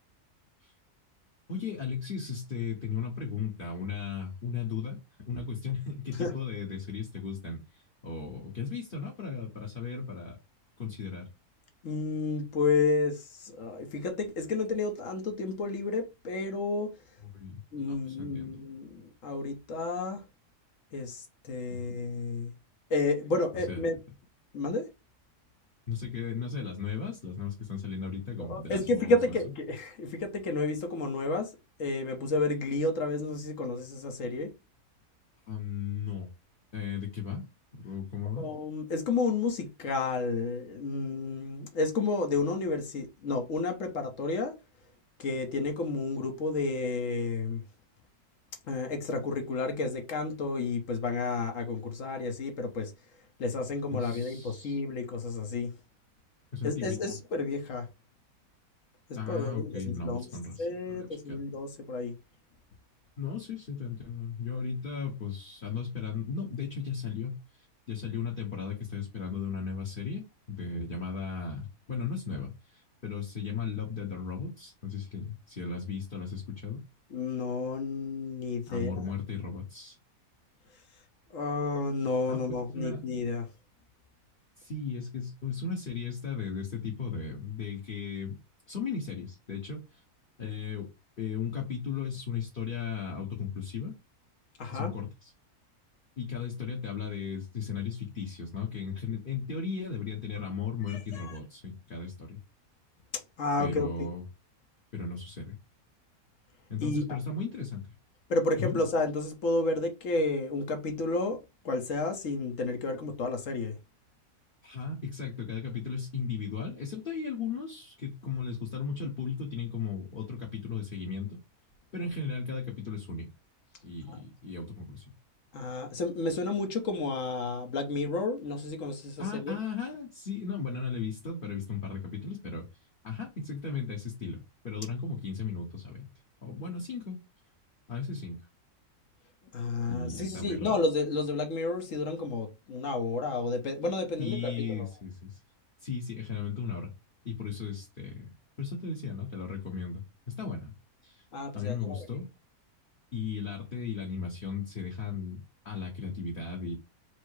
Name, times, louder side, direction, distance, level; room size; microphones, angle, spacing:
voice 1, 1.5-10.4 10.8-11.3 17.3-17.6 17.9-18.5 21.7-21.8 23.7-24.0 25.9-29.2 35.5-36.3 36.7-37.5 37.8-38.5 53.9-54.8 56.5-57.0 59.1-61.4 63.2-76.8 78.7-80.0 82.3-82.4 82.7-83.0 84.6-88.3 88.7-90.0 90.4-90.9 91.2-93.9 94.7-95.3 96.2-102.4 103.6-104.2 104.9-105.6 106.7-107.9 108.6-108.8 114.6-121.4 121.9-123.3 123.8-125.0 129.2-132.7 133.0-136.1 136.4-137.2 137.9-138.4 139.9-140.7 144.2-145.4 145.8-146.9 147.2-150.7 151.0-151.2 151.5-152.3 153.1-156.7, left 6 dB, 40° left, 1.0 m, -36 dB
voice 2, 11.8-16.9 17.7-20.2 20.9-22.5 22.9-24.0 24.5-24.9 28.4-34.5 38.4-44.5 45.2-47.6 48.7-52.9 53.4-55.7 56.6-57.9 59.1-60.3 60.6-62.1 77.1-79.1 81.3-83.5 94.6-94.9 100.9-101.4 103.1-104.1 106.8-107.2 108.3-113.8 124.1-124.2 125.5-129.6 139.5-144.9 151.3-152.2, left 3 dB, 60° left, 1.2 m, -31 dB
4.6 x 2.0 x 4.5 m
omnidirectional pair, 1.6 m